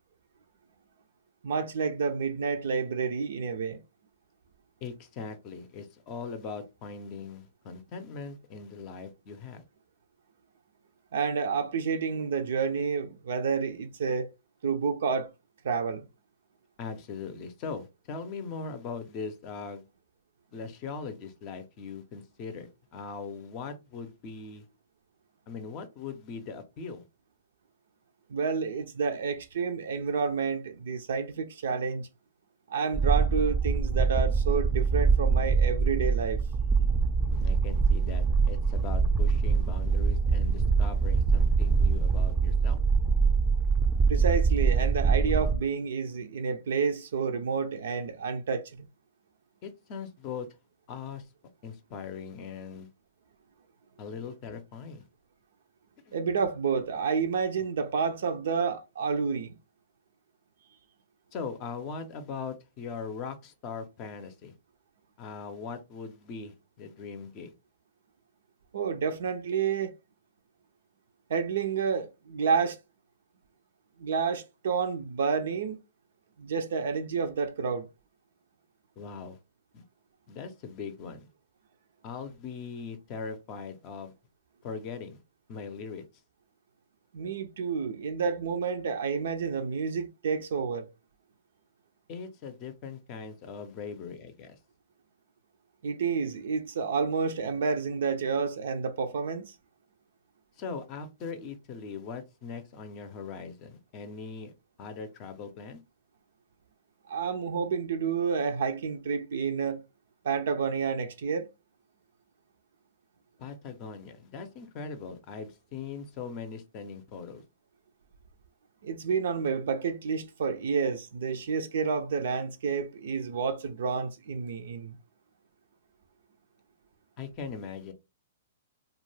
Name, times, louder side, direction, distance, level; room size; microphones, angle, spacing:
voice 1, 1.4-3.8 11.1-14.3 14.6-15.3 15.6-16.1 28.3-32.1 32.7-36.4 44.1-48.9 56.1-59.6 68.7-69.9 71.3-72.8 74.0-75.8 76.4-77.9 87.1-90.9 95.8-99.5 107.1-109.8 110.2-111.5 118.8-125.0, right 5 dB, 70° right, 0.4 m, -29 dB
voice 2, 4.8-9.6 16.8-19.9 20.5-24.6 25.5-27.0 37.3-42.8 49.6-50.5 50.9-51.3 51.6-52.9 54.0-55.0 56.1-56.2 61.3-64.5 65.2-67.5 79.0-79.4 79.7-79.8 80.3-81.3 82.0-84.1 84.6-85.2 85.5-86.0 92.1-94.6 100.6-104.5 104.8-105.8 113.4-117.4 127.2-127.9, left 5 dB, 35° left, 0.6 m, -40 dB
sound 1, 32.9-45.6, right 5 dB, 10° right, 0.5 m, -24 dB
2.4 x 2.2 x 3.1 m
hypercardioid pair, 130°, 0 cm